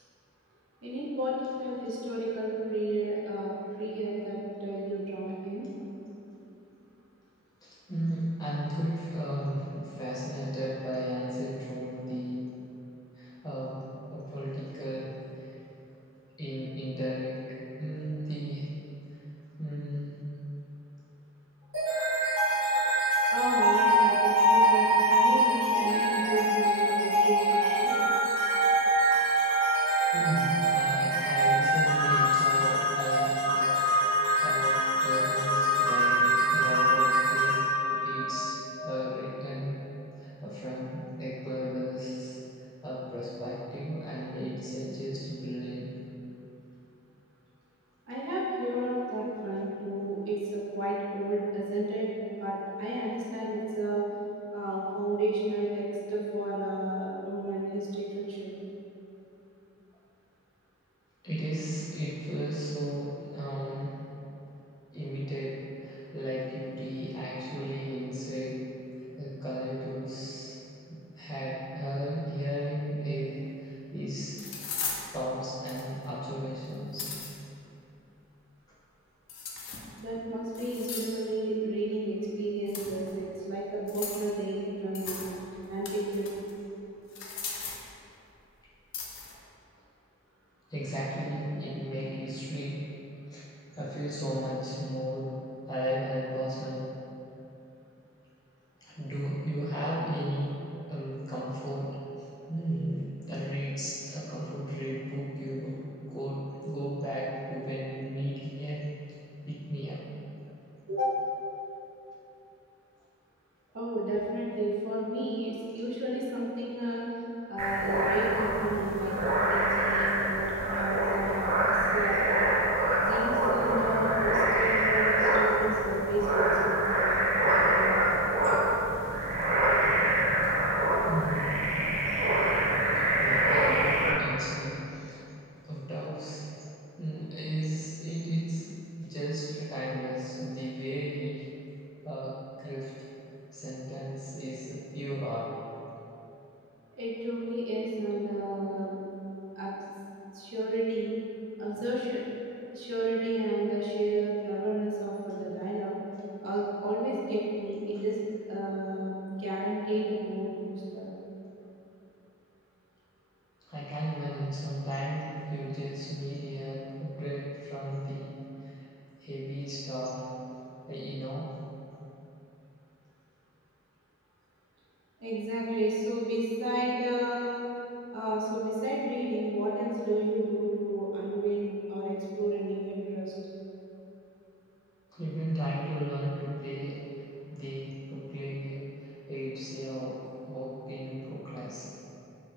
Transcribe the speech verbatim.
Any particular historical pre- uh, period that uh, you drawn in? Mm, I'm quite um, fascinated by ancient Rome, the uh, uh, political in intrigue, mm, the mm, Oh, yes, uh, that's noted. Have you read any good uh, history fiction? mm, I, I recently tried I uh, Ernest by Robert Greene. It's uh, written uh, from a clever's uh, perspective, and it's uh, just brilliant. I have heard of that one too. It's uh, quite old, isn't it? But I understand it's a, uh foundational text for uh, Roman history It is. It feels so um, imitate, like you be actually inside uh, Callitus had uh, hearing uh, his thoughts and observations. That must be incredibly reading experiences. It's like a personal diary from uh, antiquity. Exactly, it make history uh, feel so much more alive and personal. Do you have any um, comfort mm, reads a comfort read book you go go back to when you need a pick me up? Oh, definitely. For me, it's usually something uh, uh, light-hearted, like a witty about travel. Uh, these uh, these and uh, historical stories always makes me laugh. Uh, I know it's uh, of doves. Mm, is it? It's just timeless. The way he uh, craft sentence is pure art. It truly is, and uh, absurdity, absurdity, surety, and the sheer cleverness of uh, the dialogue uh, always get me. It is uh, guaranteed roller coaster. I can imagine sometimes you just need a break from the heavy stuff, uh, you know. Exactly. So beside, uh, uh, so beside reading, what else do you do to unwind or explore a new interest? I've been trying to learn to play the ukulele. It's a work in progress.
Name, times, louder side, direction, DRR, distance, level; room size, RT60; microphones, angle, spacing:
voice 1, 0.8-5.7 23.3-27.9 48.1-52.1 52.4-54.1 54.5-58.6 80.0-85.3 85.7-86.5 110.9-111.1 113.7-117.0 117.5-122.2 122.9-127.2 127.8-128.0 147.0-148.9 149.6-149.7 150.3-151.1 151.6-152.2 152.7-156.0 156.4-158.2 158.5-161.1 175.2-177.6 178.1-183.3, right 1 dB, 85° right, -6 dB, 0.6 m, -32 dB
voice 2, 7.6-12.4 13.1-13.8 14.1-15.5 16.4-17.4 17.8-18.7 19.6-20.2 30.1-37.7 38.0-39.8 40.2-42.4 42.8-45.9 61.2-64.0 64.9-68.6 69.2-70.6 70.9-74.4 75.1-77.1 90.7-92.9 93.3-93.5 93.7-95.3 95.7-96.8 98.8-100.6 100.9-108.8 109.4-110.0 131.0-131.5 133.2-135.3 135.6-136.5 137.0-141.5 142.0-142.3 142.6-142.9 143.5-145.5 163.7-168.9 169.2-170.3 170.9-171.5 185.1-191.9, equal, 20° left, -8 dB, 0.6 m, -35 dB
sound 1, 21.7-38.9, right 1 dB, 65° right, 1.3 m, -25 dB
big kitchen knife, 73.5-73.6 74.4-75.0 75.7-76.0 76.7-77.3 79.3-80.0 80.5-81.2 82.7-83.1 83.9-84.3 84.9-85.3 85.6-86.5 87.1-87.9 88.9-89.4, left 5 dB, 75° left, 0.4 m, -38 dB
sound 2, 117.6-134.1, right 1 dB, 35° right, 0.3 m, -26 dB
3.1 x 2.0 x 3.2 m, 3.0 s
head